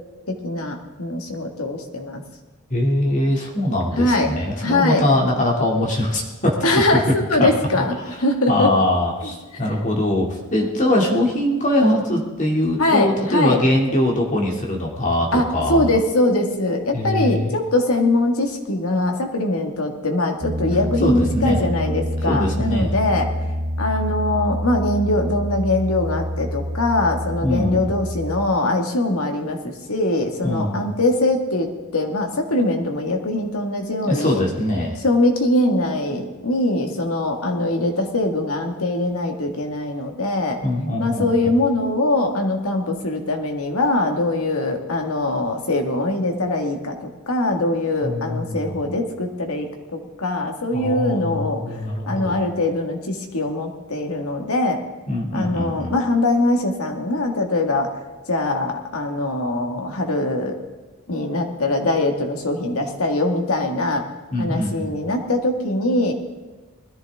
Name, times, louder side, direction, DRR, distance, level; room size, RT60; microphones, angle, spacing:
voice 1, 0.3-2.2 4.0-4.3 4.6-5.1 6.6-8.7 12.8-13.6 15.3-23.3 23.8-29.6 29.9-34.4 35.0-40.6 41.0-51.6 52.1-54.8 55.3-57.9 58.3-60.6 61.1-64.1 64.4-66.1, left 2 dB, 90° left, 3 dB, 2.1 m, -22 dB
voice 2, 2.7-6.6 7.4-7.8 8.5-15.9 16.9-17.5 21.0-21.6 22.3-22.9 27.4-27.8 30.4-30.9 34.0-34.9 40.6-41.6 48.0-48.8 50.7-52.4 55.1-56.0 64.3-65.0, left 1 dB, 35° left, 0 dB, 2.8 m, -22 dB
Piano, 20.4-28.5, equal, 40° right, 0.7 m, -27 dB
20.5 x 14.0 x 3.7 m, 1.3 s
head